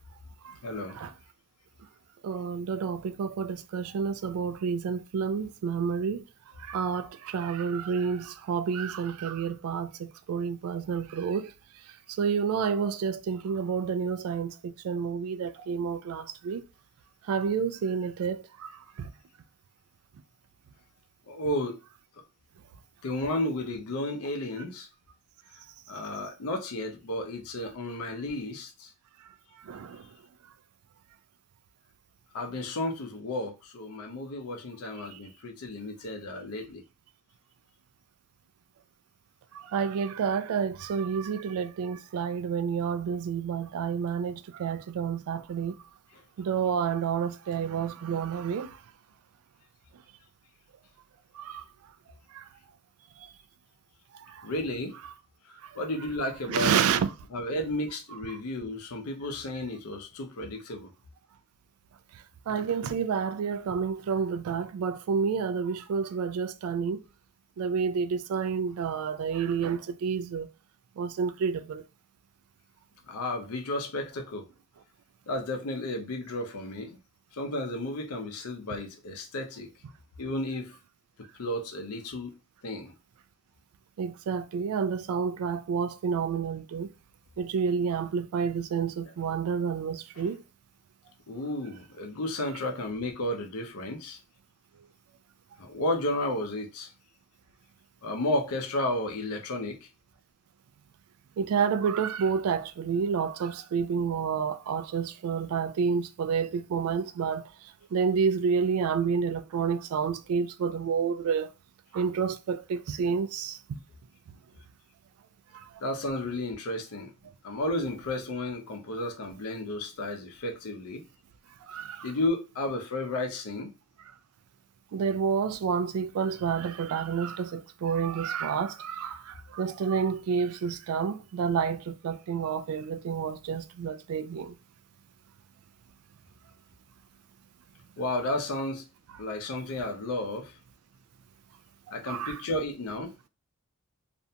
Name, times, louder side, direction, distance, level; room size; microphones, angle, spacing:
voice 1, 0.6-1.0 21.3-21.8 23.0-24.9 25.9-28.9 32.3-36.8 54.4-55.0 55.8-56.8 57.3-60.9 73.1-74.5 75.3-77.0 77.3-79.7 80.2-80.8 81.4-82.3 82.6-82.9 91.3-94.2 95.6-96.9 98.0-99.8 115.8-117.1 117.4-121.0 122.0-123.7 138.0-138.9 139.2-140.5 141.9-143.1, left 1 dB, 85° left, 0.5 m, -32 dB
voice 2, 2.2-6.2 6.6-11.5 12.2-16.6 17.3-19.1 29.6-30.1 39.5-45.8 46.4-48.8 51.3-51.6 52.3-52.4 54.3-54.5 55.6-55.7 56.5-57.1 62.5-67.0 67.6-70.5 71.0-71.8 84.0-86.9 87.4-90.4 101.4-107.4 107.9-111.5 111.9-113.8 115.5-115.6 121.7-122.1 124.9-134.5 142.1-142.4, right 6 dB, 75° right, 0.3 m, -29 dB
2.5 x 2.1 x 2.7 m
head